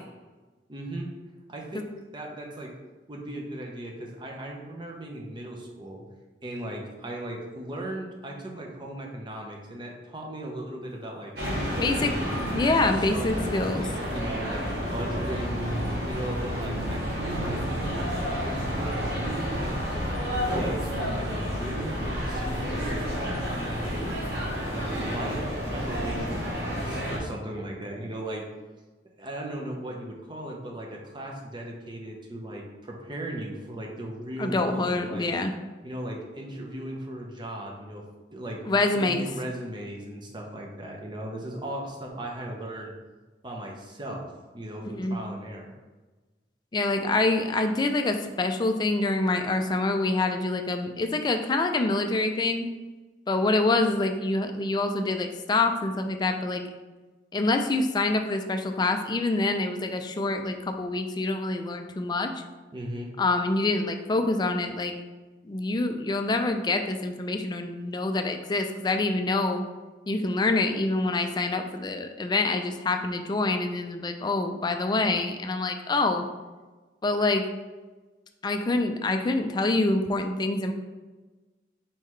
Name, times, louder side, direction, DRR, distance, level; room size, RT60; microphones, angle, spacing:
voice 1, 0.7-1.1 1.5-1.9 2.1-2.7 3.1-6.0 6.4-11.3 11.7-12.3 13.0-15.7 16.1-17.6 18.3-20.1 20.4-23.1 23.4-24.2 24.7-25.4 25.7-28.5 29.2-35.3 35.8-38.1 38.3-42.9 43.4-45.7 62.7-63.1, right 1 dB, 25° right, 0 dB, 0.7 m, -37 dB
sound 1, 10.8-11.0 11.4-19.8 20.3-20.9 21.3-26.5, right 1 dB, 90° right, 1.4 m, -42 dB
sound 2, 11.3-27.2, equal, 65° right, 1.2 m, -30 dB
voice 2, 11.8-12.1 12.5-13.9 34.4-35.5 38.7-39.3 44.8-45.2 46.7-52.7 53.3-56.6 57.3-62.3 63.2-64.9 65.4-69.6 70.1-76.2 77.0-77.5 78.4-80.7, left 2 dB, 25° left, 6 dB, 0.3 m, -26 dB
4.3 x 3.8 x 3.1 m, 1.2 s
head